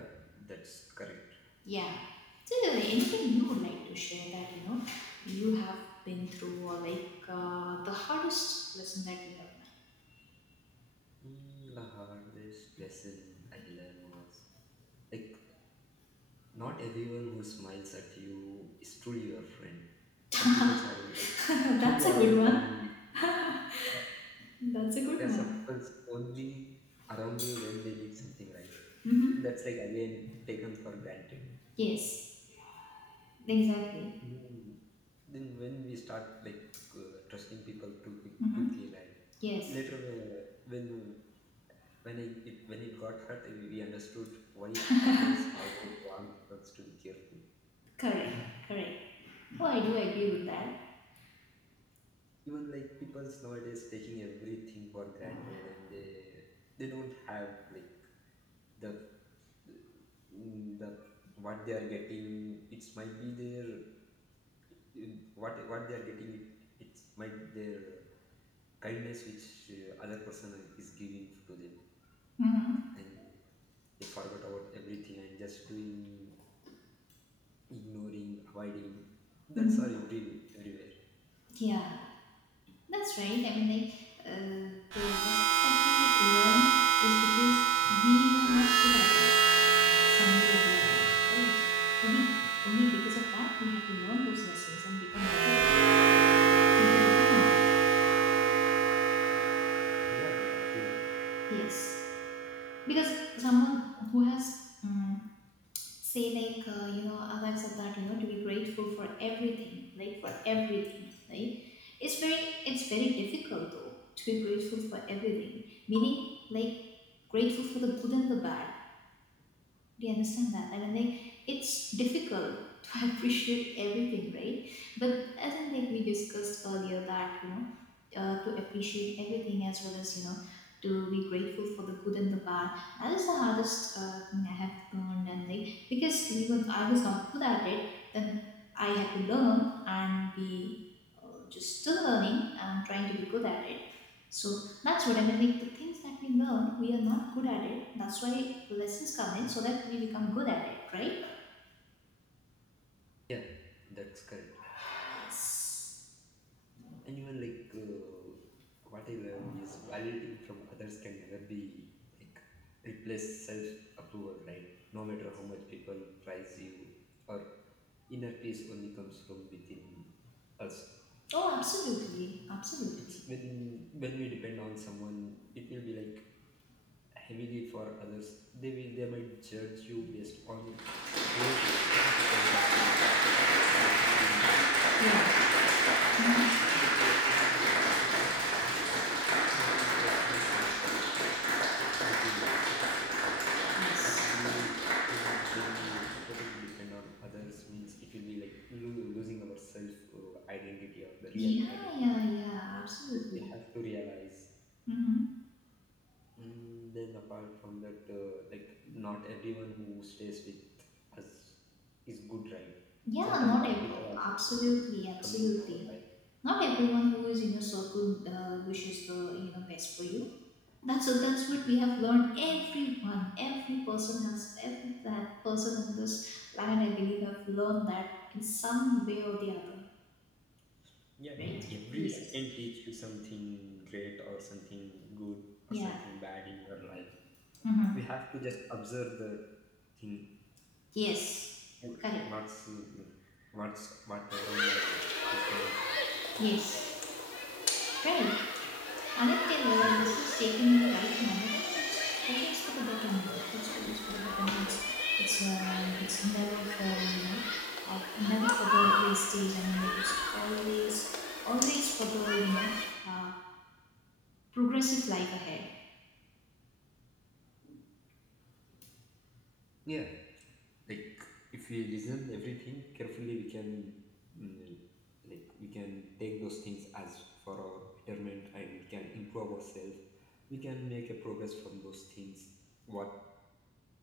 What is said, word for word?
That's correct. Yeah. So, anything you would like to share that you know you have been through, or like uh, the hardest lesson that you have Mm, the hardest lesson I learned was like not everyone who smiles at you is truly your friend. Some people are like learned? That's people a good are one. only That's a good yeah, some one. people only around you when they need something, right? Mm-hmm. That's like again taken for granted. Yes, exactly. Mm. Then when we start like uh, trusting people too quick, Mm-hmm. quickly, right? Yes. Later, uh, when when I, it when it got hurt, we we understood why others have to warn us to be careful. Correct, correct. Oh, I do agree with that. Even like people nowadays taking everything for granted, and they they don't have like the mm, the what they are getting. It's might be their what what they are getting. It it's might their kindness which uh, other person is giving to them, Mm-hmm. and they forgot about everything and just doing ignoring, avoiding. That's all Mm-hmm. every everywhere. Yeah, that's right. I mean, like, uh, the lessons that we learn is because we were not good at it somewhere or the other, right? Only, only because of that we have to learn those lessons and become better at it. Do you agree on that? Yeah, yeah, absolutely. Yes, because someone who has um, say like uh, you know as I've said that you know to be grateful for everything, like for everything, right? It's very it's very difficult though to be grateful for everything, meaning like grateful for the good and the bad. Do you understand that? I mean, like, it's difficult to appreciate everything, right? But as in, like we discussed earlier, that you know, uh, to appreciate everything as well as you know, to be grateful for the good and the bad. That is the hardest uh, thing I have learned, and like because even I was not good at it, then I had to learn and be uh, just still learning and trying to be good at it. So that's what I mean. Like the things that we learn, we are not good at it. That's why lessons come in so that we become good at it, right? Yeah, that's correct. Yes. And even like uh, what I learned is validating from others can never be like replace self approval, right? No matter how much people praise you, or inner peace only comes from within us. Oh, absolutely, absolutely. It's when when we depend on someone, it will be like heavily for others. They will they might judge you based on your point of view, but in Yeah. Mhm. but uh, if you if you personally connect with within yourself, it Yes. will when when we totally depend on others means it will be like lo- losing our self uh, identity or the real Yeah, identity. yeah, yeah, We absolutely. have to realize. Mm-hmm. Mm, then apart from that, uh, like not everyone who stays with us is good, right? Yeah, Sometimes not bad people ev- also absolutely, come in our absolutely. life. Not everyone who is in your circle uh, wishes the you know best for you. That's so that's what we have learned. Everyone, every person has every that person in this planet, I believe, have learned that in some way or the other, Yeah, right? every Yes. second teach you something great or something good or Yeah. something bad in your life. We Mm-hmm. have to just observe the thing, Yes. Correct. what's what's what around us is going on. Yes. Right. And if the uh, this is taken in the right manner, it's always for the better mood. It's always for the better mood. It's uh, it's never for you know, uh, never for the wastage. I mean, like it's always always for the you know uh, progressive life ahead. Yeah, like if we listen everything carefully, we can mm, like we can take those things as for our betterment, and we can improve ourselves. We can make a progress from those things. What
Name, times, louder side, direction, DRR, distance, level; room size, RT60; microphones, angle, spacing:
voice 1, 0.0-1.4 2.3-2.5 11.2-14.4 15.1-15.6 16.5-19.9 20.4-21.3 21.8-22.9 23.9-24.0 25.2-26.7 27.1-28.7 29.4-31.4 34.2-34.8 35.3-36.6 36.9-39.1 39.7-41.2 42.0-47.4 52.5-56.4 56.8-57.8 58.8-59.0 59.6-60.0 60.3-61.0 61.4-63.9 64.9-66.4 66.8-68.1 68.8-71.8 73.0-73.4 74.0-76.3 77.7-79.1 79.5-81.0 100.0-101.1 153.3-153.6 153.9-154.5 157.1-158.4 158.8-161.9 162.2-162.3 162.8-164.7 164.9-166.9 167.3-167.5 168.0-170.1 170.6-170.9 173.0-176.2 177.1-180.8 181.2-182.0 182.3-184.7 185.6-185.9 186.7-189.2 189.5-191.3 192.0-192.7 194.0-202.1 203.1-204.4 206.4-208.7 208.9-210.6 211.1-211.5 212.1-212.7 213.3-214.8 215.2-216.0 221.6-221.8 231.2-235.4 235.7-237.1 237.9-239.4 240.0-240.3 241.8-245.0 245.3-246.0 249.8-249.9 269.8-270.2 270.9-273.9 274.3-274.8 275.2-282.5 282.9-283.1, equal, ahead, -2 dB, 0.8 m, -45 dB
voice 2, 1.7-2.0 2.5-9.7 20.3-20.8 21.1-22.6 23.1-24.1 24.6-25.6 27.4-27.5 28.7-29.5 31.3-31.4 31.8-32.2 32.5-33.1 33.4-34.2 38.4-38.7 39.4-39.7 44.7-45.8 48.0-50.8 51.2-51.3 55.2-55.7 72.4-73.0 74.0-74.1 76.6-76.8 79.5-79.9 81.5-82.1 82.9-89.3 90.1-95.9 96.8-97.7 101.5-102.0 102.9-105.3 105.7-116.8 117.3-118.7 120.0-127.8 128.1-138.4 138.7-140.8 141.2-144.0 144.3-151.4 154.6-155.9 156.8-157.1 159.3-159.9 171.3-173.2 185.0-185.4 186.2-186.6 193.6-194.3 201.3-203.5 204.9-205.3 208.9-209.0 213.1-215.9 216.4-220.3 220.8-229.8 231.4-231.6 231.9-232.1 235.7-236.0 237.6-238.0 240.9-241.5 242.0-242.3 246.4-246.9 248.0-248.5 249.2-257.5 257.8-263.4 264.5-265.7 267.7-267.8, left 2 dB, 35° left, 1 dB, 0.5 m, -33 dB
sound 1, 84.9-103.1, right 7 dB, 80° right, 0.4 m, -27 dB
Applause, 180.0-180.1 180.8-196.7 197.4-197.8, right 1 dB, 25° right, 1.1 m, -29 dB
sound 2, 244.3-262.9, left 3 dB, 70° left, 0.7 m, -34 dB
5.6 x 4.8 x 4.4 m, 1.1 s
head